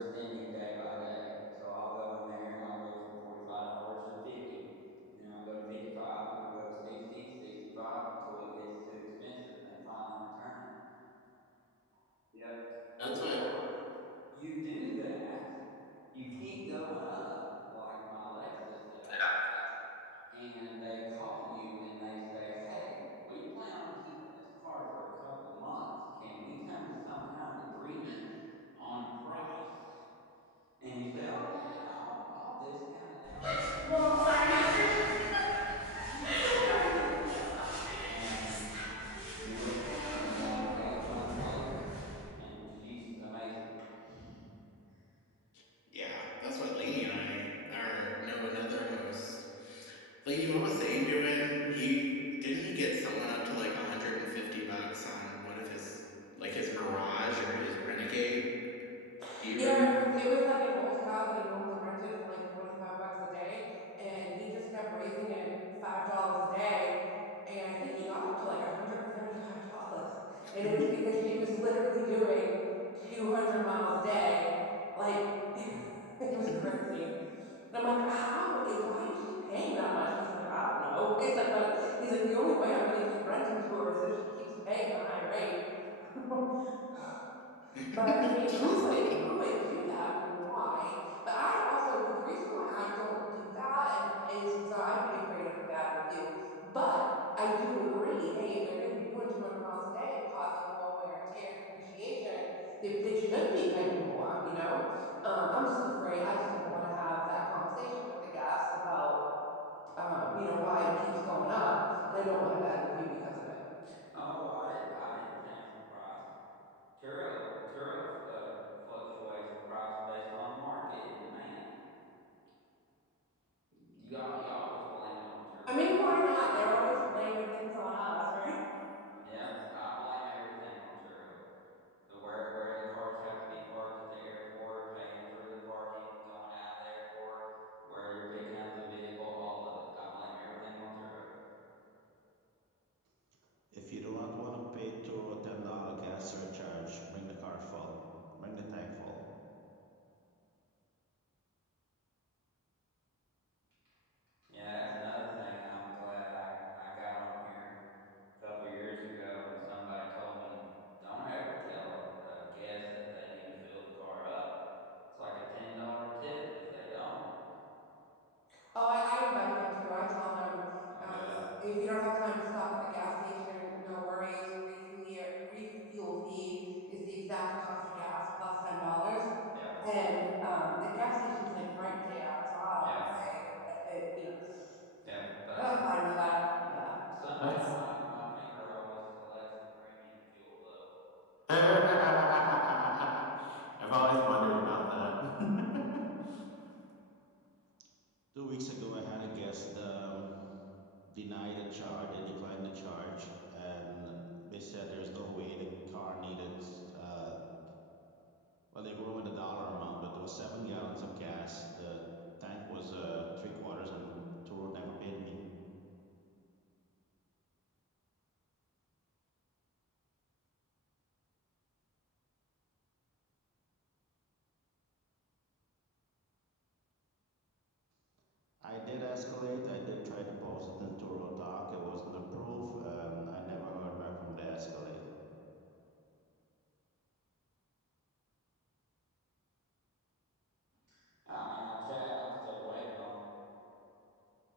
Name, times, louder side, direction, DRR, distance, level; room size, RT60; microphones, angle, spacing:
voice 1, 0.0-4.6 5.1-10.6 12.3-12.5 13.0-13.7 14.3-15.4 16.1-19.6 20.3-28.4 28.7-30.0 30.8-37.5 38.0-38.6 39.3-41.9 42.3-44.4 113.9-116.2 117.0-118.6 118.8-121.7 123.9-127.1 129.2-131.4 132.1-137.4 137.8-141.3 154.5-157.6 158.4-160.6 161.0-164.5 165.1-167.2 170.9-171.5 179.5-179.8 182.8-183.0 185.0-185.9 187.1-189.5 189.8-190.8 240.9-243.2, equal, 50° right, -12 dB, 1.4 m, -43 dB
voice 2, 13.0-13.4 19.1-19.4 45.9-50.0 50.3-56.0 56.4-58.5 59.4-59.9 70.4-70.9 76.5-76.6 86.9-87.0 87.7-89.2 187.4-187.5 191.5-196.4, left 1 dB, 80° left, -2 dB, 0.5 m, -33 dB
sound 1, 33.2-42.3, equal, 25° right, 0.9 m, -33 dB
voice 3, 59.2-63.6 64.0-65.5 65.8-66.9 67.5-72.5 72.9-74.5 74.9-75.2 75.5-77.1 77.4-85.5 86.0-87.2 87.7-96.3 96.6-97.1 97.4-102.5 102.8-109.2 110.0-113.6 125.7-128.6 168.7-170.6 171.0-175.6 175.9-176.6 176.9-179.2 179.8-184.6 185.6-187.0, equal, ahead, -12 dB, 0.3 m, -34 dB
voice 4, 143.7-148.0 148.3-149.2 198.3-200.4 201.1-207.4 208.7-212.0 212.4-214.1 214.5-215.4 228.6-235.0, right 2 dB, 75° right, 0 dB, 0.3 m, -42 dB
3.2 x 2.1 x 2.5 m, 2.8 s
head